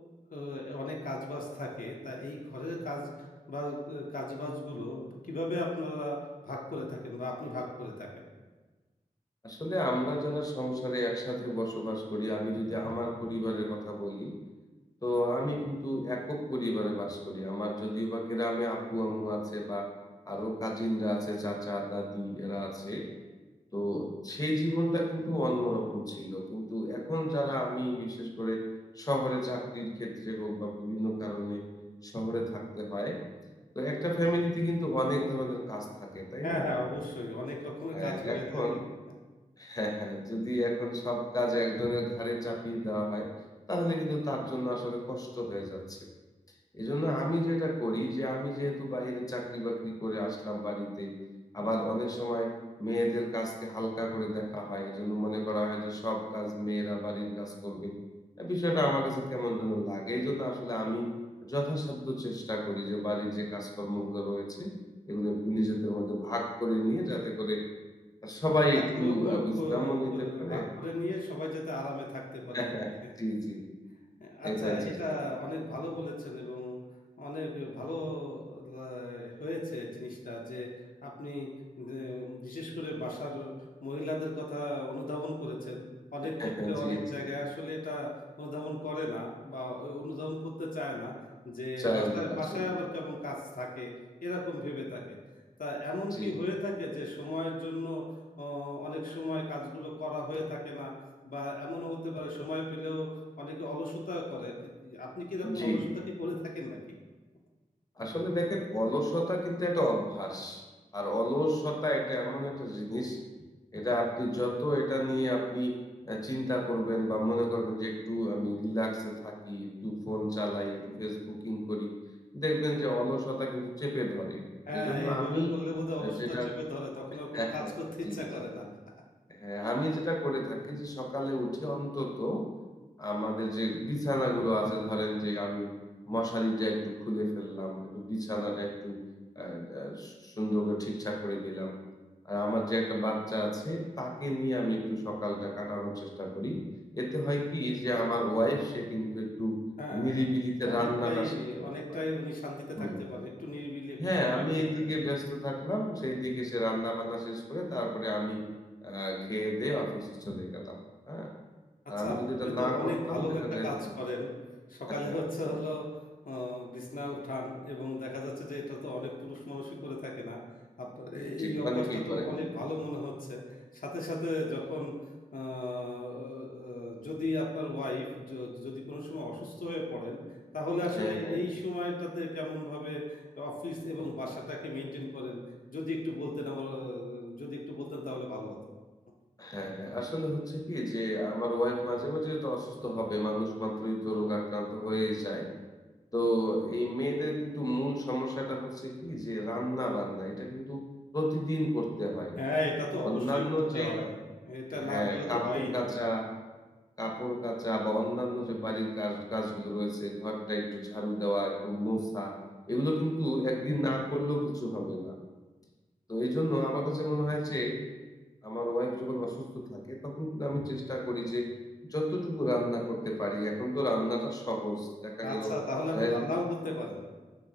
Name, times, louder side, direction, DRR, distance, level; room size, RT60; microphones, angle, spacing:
voice 1, 0.3-6.2 6.4-8.3 36.4-38.8 68.7-72.8 74.2-76.8 77.2-80.7 81.0-81.5 81.8-83.5 83.8-85.8 86.1-86.3 86.7-88.1 88.4-91.1 91.4-93.9 94.2-95.2 95.6-98.0 98.4-100.9 101.2-103.1 103.4-104.5 104.8-105.8 106.2-106.8 124.7-128.6 149.8-150.2 150.6-155.0 162.0-162.2 162.4-164.3 164.7-165.9 166.2-170.4 170.8-174.9 175.3-180.2 180.5-185.4 185.7-188.7 202.4-205.9 225.2-227.0, left 1 dB, 75° left, -1 dB, 0.6 m, -36 dB
voice 2, 9.4-14.3 15.0-19.9 20.3-23.1 23.7-28.6 28.9-31.6 32.0-33.2 33.8-36.7 37.9-38.8 39.6-43.3 43.7-46.0 46.7-51.1 51.5-57.9 58.4-61.1 61.4-64.7 65.1-67.6 68.2-70.7 72.5-72.9 73.2-73.6 74.4-75.0 86.4-87.2 91.8-92.7 96.1-96.4 105.4-105.8 108.0-110.6 110.9-113.2 113.7-115.7 116.0-121.9 122.3-124.4 124.7-125.5 126.0-126.5 127.3-127.7 128.0-128.4 129.3-132.4 133.0-135.7 136.1-139.0 139.4-141.8 142.3-146.6 146.9-149.6 149.9-152.1 152.8-153.0 154.0-158.4 158.8-160.8 161.1-161.3 161.9-163.7 165.0-165.1 165.4-165.5 171.4-172.4 181.0-181.4 189.4-195.5 196.1-200.8 201.1-202.4 203.0-203.9 204.8-206.3 207.0-212.3 212.7-215.1 216.1-217.8 218.4-221.5 221.9-225.5 225.9-226.2, equal, 25° left, 0 dB, 0.7 m, -32 dB
5.7 x 2.9 x 2.7 m, 1.2 s
wide cardioid pair, 70°, 14 cm